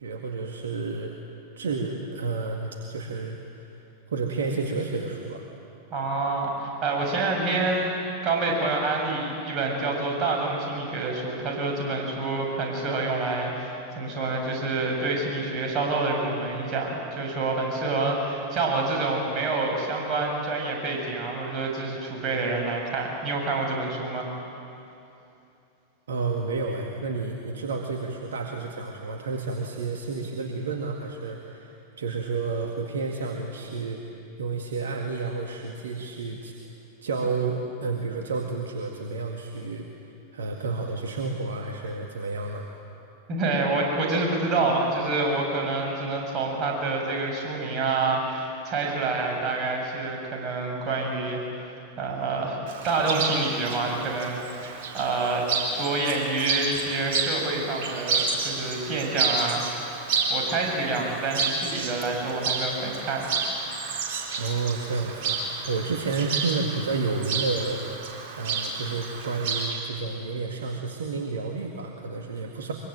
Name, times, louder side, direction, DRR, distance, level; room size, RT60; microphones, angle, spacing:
voice 1, 0.0-1.1 1.6-3.7 4.1-5.5 26.1-34.0 34.4-36.8 37.0-39.9 40.3-42.7 64.4-68.0 68.3-72.7, right 4 dB, 65° right, 2 dB, 2.0 m, -30 dB
voice 2, 5.9-8.0 8.2-24.3 43.3-51.7 52.0-52.6 52.8-55.4 55.7-59.6 60.3-63.3, right 3 dB, 35° right, 0 dB, 7.3 m, -27 dB
Chirp tweet, 52.7-69.8, right 4 dB, 50° right, 4.2 m, -30 dB
24.0 x 23.5 x 9.0 m, 2.8 s
figure-of-eight pair, 90°, 0 cm